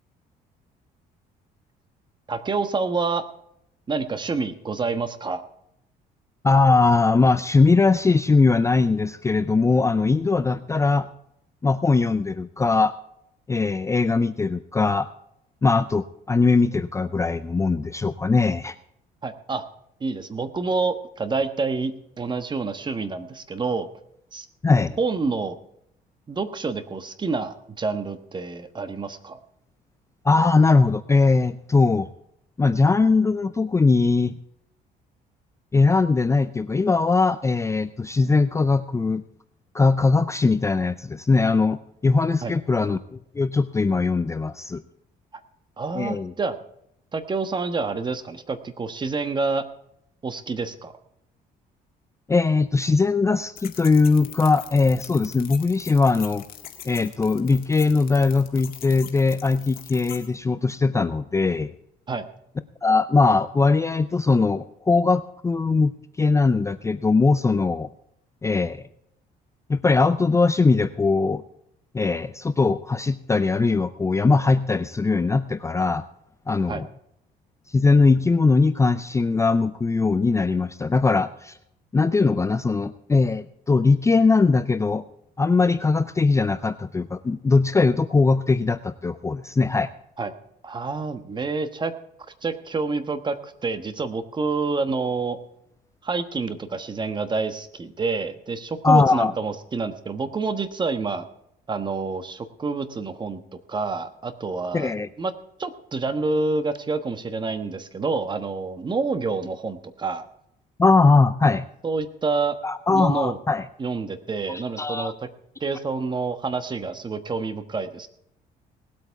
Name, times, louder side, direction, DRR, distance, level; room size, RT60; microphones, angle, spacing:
voice 1, 2.3-3.2 3.9-5.4 19.2-19.6 20.0-23.9 24.3-24.5 25.0-25.6 26.3-29.4 42.4-42.5 45.3-45.4 45.8-46.6 47.1-49.7 50.2-50.9 62.1-62.2 76.7-76.8 90.2-90.3 90.6-91.9 92.4-95.4 96.0-101.3 101.7-103.4 103.7-105.3 105.6-110.3 111.8-112.6 112.9-113.4 113.8-115.3 115.6-118.1, right 4 dB, 25° right, 10 dB, 1.3 m, -28 dB
voice 2, 6.4-11.1 11.6-12.9 13.5-15.1 15.6-18.8 24.6-25.0 30.2-32.1 32.6-34.3 35.7-39.2 39.7-44.8 45.9-46.3 52.3-56.4 56.9-61.7 62.8-65.9 66.2-67.9 68.4-68.9 69.7-71.4 71.9-76.0 76.5-76.9 77.7-81.6 81.9-85.0 85.4-89.9 98.8-99.3 104.7-105.1 110.8-111.7 112.6-113.7 114.5-115.1, left 4 dB, 15° left, 12 dB, 0.5 m, -20 dB
sound 1, 53.6-60.3, left 10 dB, 60° left, 1.9 m, -42 dB
19.0 x 8.4 x 4.6 m, 0.75 s
cardioid pair, 110°, 17 cm